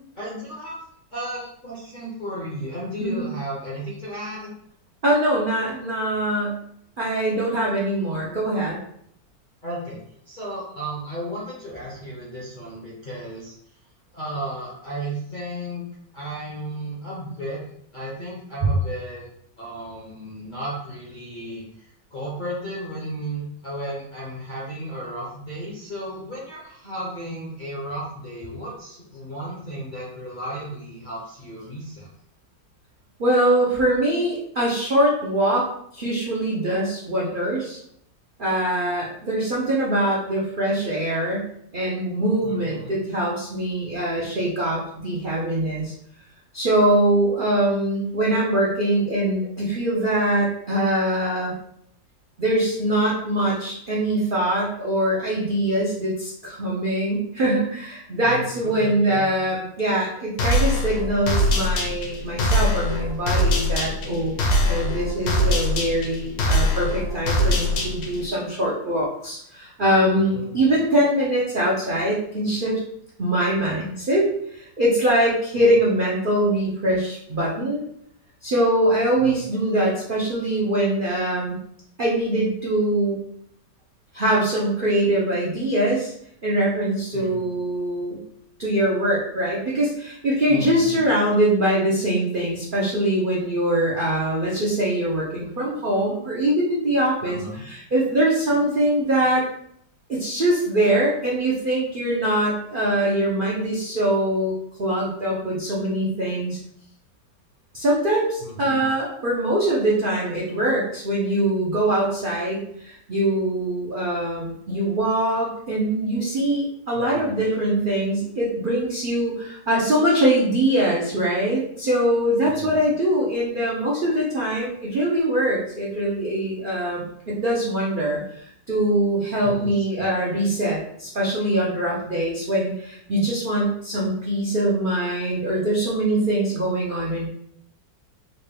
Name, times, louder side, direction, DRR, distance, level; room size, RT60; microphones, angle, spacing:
voice 1, 0.1-0.8 1.1-4.5 9.6-10.0 10.3-13.5 14.1-15.8 16.1-17.6 17.9-19.2 19.6-32.1 42.4-42.9 58.2-59.3 70.3-70.7 73.5-73.8 75.6-75.7 79.2-79.3 87.1-87.3 90.5-91.0 97.2-97.6 108.4-108.9 116.9-117.4 122.5-122.8 129.4-130.1, right 1 dB, 50° left, -6 dB, 0.6 m, -34 dB
voice 2, 5.0-6.6 7.0-8.8 33.2-37.8 38.4-41.5 41.7-45.9 46.5-51.5 52.4-64.3 64.6-72.8 73.2-77.8 78.4-81.6 82.0-83.2 84.1-86.1 86.4-88.2 88.6-99.4 100.1-106.6 107.7-137.3, right 1 dB, 80° right, -5 dB, 0.4 m, -23 dB
sound 1, 60.4-68.3, left 1 dB, 65° left, 1.1 m, -22 dB
4.0 x 2.2 x 3.4 m, 0.70 s
omnidirectional pair, 2.0 m